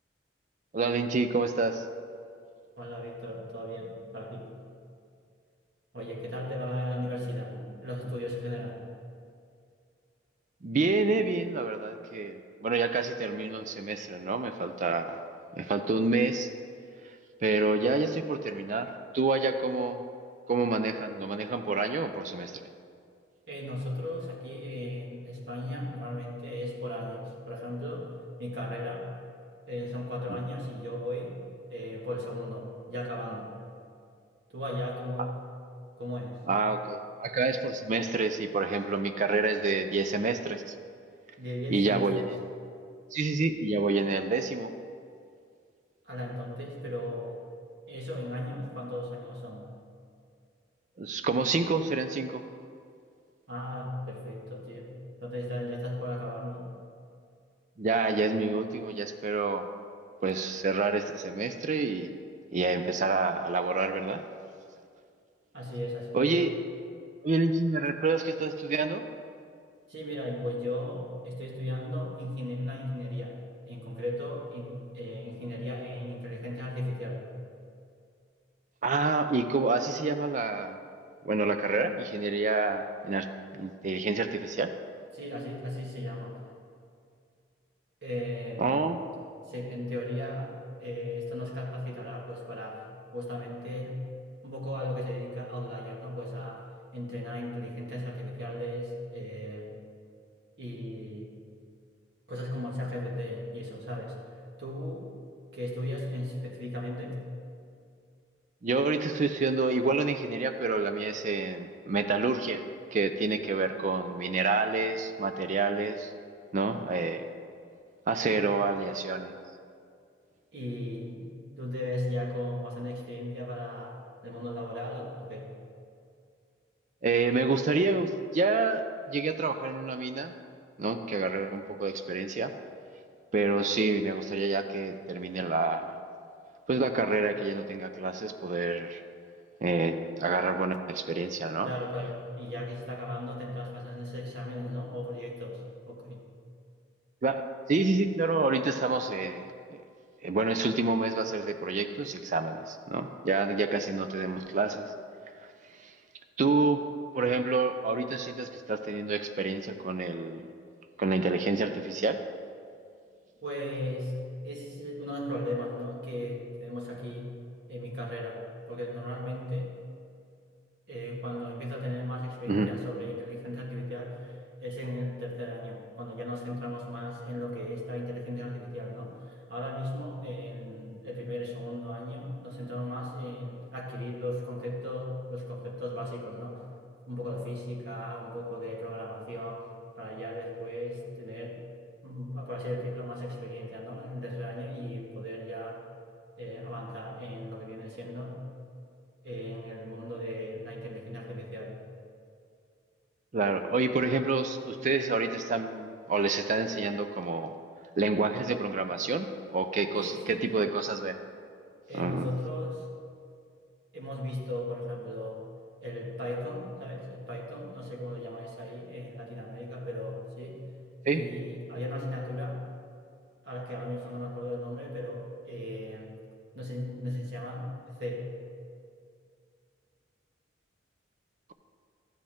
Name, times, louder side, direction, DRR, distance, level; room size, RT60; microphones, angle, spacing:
voice 1, 0.7-1.9 10.6-15.2 15.6-16.5 17.4-20.0 20.5-22.6 30.3-30.4 36.5-40.7 41.7-42.3 43.1-44.7 51.0-52.4 57.8-59.6 60.2-62.1 62.5-64.2 66.1-66.5 67.2-69.0 78.8-80.8 81.2-83.3 83.5-84.7 88.6-89.0 108.6-112.6 112.9-116.1 116.5-117.2 118.1-119.4 127.0-130.3 130.8-132.5 133.3-136.0 136.7-139.0 139.6-141.7 147.2-149.8 150.2-154.9 156.4-156.9 157.1-160.5 161.0-162.2 172.5-172.7 203.3-207.5 208.0-211.2 212.0-212.3 221.1-221.3, right 3 dB, 40° right, 8 dB, 0.4 m, -28 dB
voice 2, 2.8-4.5 5.9-8.8 23.5-28.1 28.4-29.1 29.7-31.4 31.7-33.5 34.5-35.4 36.0-36.4 41.4-42.3 46.0-47.3 47.9-49.6 53.5-56.7 65.5-66.3 69.9-73.4 73.7-77.3 85.1-86.4 88.0-88.9 89.5-90.5 90.8-92.8 93.1-94.0 94.4-96.6 96.9-99.7 100.6-101.3 102.3-104.2 104.6-105.1 105.5-107.2 118.2-118.5 120.5-124.0 124.2-125.5 141.6-146.2 163.4-164.1 164.4-167.3 167.7-168.4 168.7-169.7 170.9-186.7 187.1-189.7 190.0-191.6 192.0-195.8 196.4-198.4 199.2-201.8 209.9-210.6 211.9-212.8 213.9-215.4 215.8-220.6 221.1-222.6 223.4-226.1 226.6-227.7 228.0-228.3, left 1 dB, 60° right, -3 dB, 1.7 m, -36 dB
13.0 x 7.6 x 3.6 m, 2.2 s
head